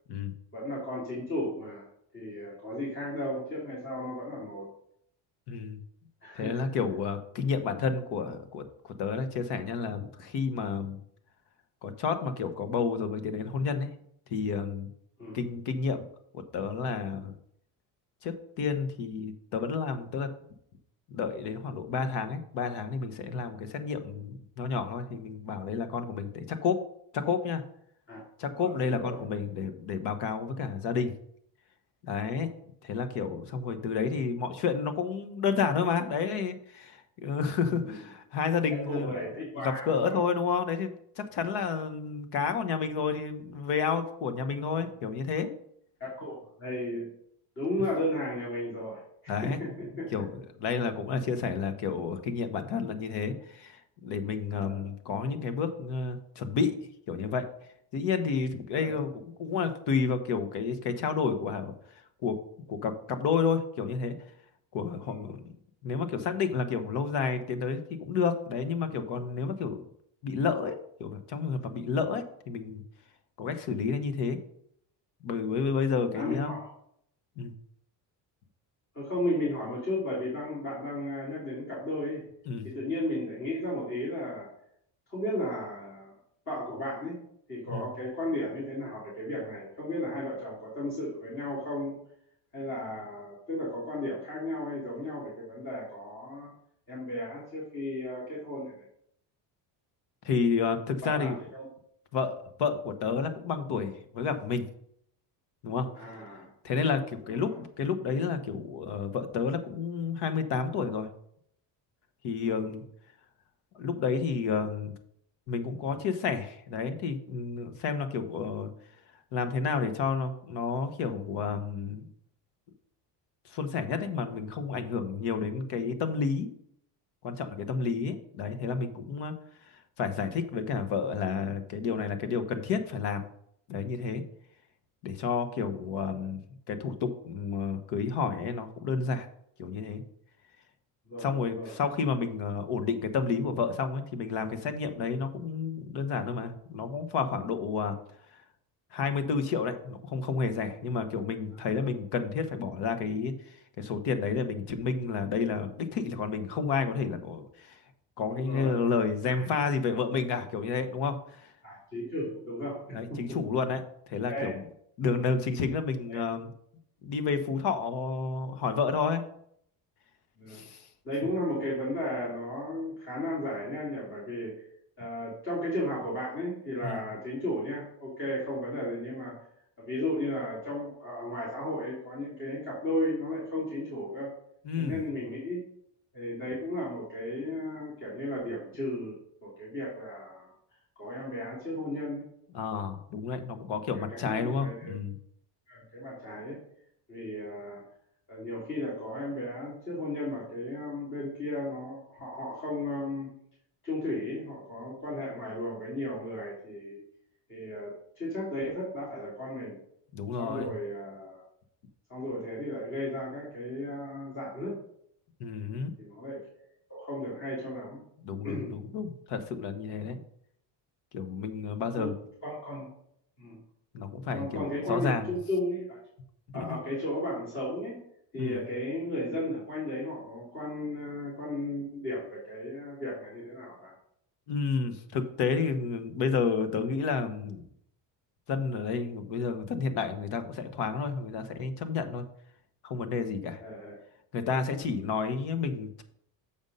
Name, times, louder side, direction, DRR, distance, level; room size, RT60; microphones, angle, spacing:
voice 1, 0.5-1.8 2.1-4.7 6.2-6.6 15.2-15.4 28.1-28.2 28.5-29.2 37.8-38.0 38.9-40.2 46.0-47.1 47.6-50.1 54.5-54.8 58.7-58.9 65.1-65.2 76.1-76.7 78.9-82.2 82.6-84.5 85.1-86.1 86.5-87.2 87.5-92.0 92.5-96.5 96.9-98.8 101.0-101.7 106.0-106.5 107.2-107.5 112.4-112.7 141.1-141.7 158.3-158.7 159.3-159.5 161.6-163.4 164.3-164.6 165.0-165.3 166.1-166.2 170.4-170.6 171.0-174.6 175.0-179.3 179.8-184.3 184.8-185.6 186.1-189.2 189.4-190.5 191.0-192.2 193.9-194.9 195.7-196.6 197.1-197.8 198.3-203.4 203.8-207.0 207.5-209.8 210.4-211.4 212.1-214.8 216.0-216.4 216.9-218.0 218.4-218.7 222.0-222.1 222.4-222.9 223.4-223.6 224.3-226.0 226.5-228.0 228.3-233.9 243.6-244.0 244.8-245.0, left 1 dB, 30° left, -7 dB, 2.9 m, -35 dB
voice 2, 5.5-5.8 6.3-11.0 11.8-13.9 14.3-14.9 15.3-16.1 16.3-17.3 18.2-20.3 21.1-26.8 27.1-27.6 28.4-31.1 32.0-32.5 32.8-39.1 39.6-45.5 49.3-49.6 50.1-56.7 57.1-57.4 57.9-61.7 62.2-62.4 62.7-64.1 64.7-65.4 65.8-69.8 70.2-72.8 73.4-74.4 75.2-76.6 77.4-77.5 82.5-82.7 87.7-87.9 100.2-101.4 102.1-104.7 105.6-105.9 106.6-111.1 112.2-112.8 113.7-114.9 115.5-118.7 119.3-122.1 123.4-126.5 127.2-129.3 130.0-133.3 133.7-134.2 135.0-136.4 136.7-139.3 139.6-140.0 141.2-148.0 148.3-148.4 148.9-157.8 158.2-161.5 162.9-164.6 165.0-166.5 167.0-169.2 170.5-170.9 176.8-177.0 184.6-185.0 192.5-195.1 210.1-210.7 215.4-215.9 218.2-220.2 221.1-222.1 223.9-225.3 226.5-226.7 228.4-228.6 234.5-237.6 238.5-242.2 242.8-243.6 244.3-246.0, left 5 dB, 70° left, 9 dB, 1.1 m, -30 dB
7.0 x 5.3 x 5.4 m, 0.69 s
cardioid pair, 145°, 43 cm